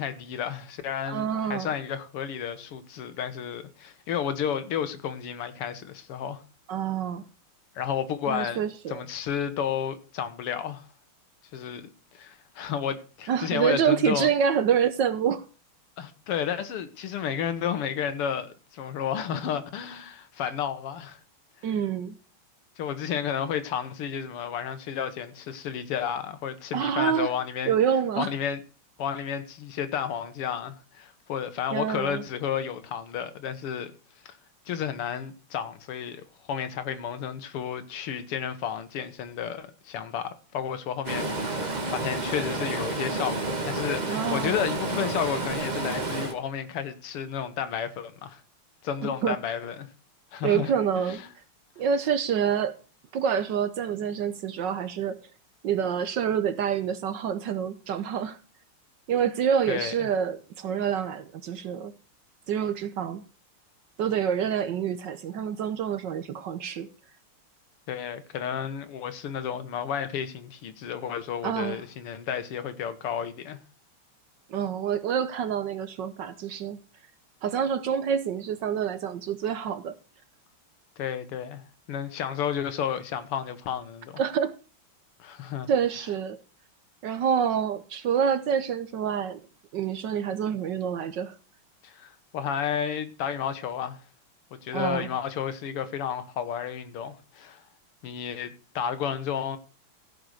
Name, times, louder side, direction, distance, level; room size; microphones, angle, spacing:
voice 1, 0.0-6.4 7.8-8.6 8.9-10.8 11.5-14.3 16.0-21.2 22.8-27.7 28.2-28.6 29.0-33.9 34.2-34.4 34.7-48.4 48.8-49.9 50.3-50.7 51.0-51.3 59.7-60.0 67.9-73.6 81.0-81.6 81.9-84.2 85.2-85.7 91.8-94.0 94.6-97.6 98.0-99.6, left 8 dB, 90° left, 2.1 m, -32 dB
voice 2, 1.1-1.7 6.7-7.2 8.3-9.0 13.3-15.4 21.6-22.2 26.7-27.3 27.6-28.3 31.7-32.2 44.1-44.6 49.0-49.4 50.4-51.2 51.8-52.8 53.1-55.2 55.6-58.4 59.1-61.9 62.5-63.2 64.0-66.9 71.4-71.8 74.5-76.8 77.4-79.9 84.2-84.5 85.7-86.4 87.0-89.4 89.7-91.4 94.7-95.1, right 8 dB, 65° right, 1.3 m, -27 dB
Stream, 41.0-46.3, right 2 dB, 25° right, 1.4 m, -30 dB
15.5 x 5.3 x 6.4 m
omnidirectional pair, 2.4 m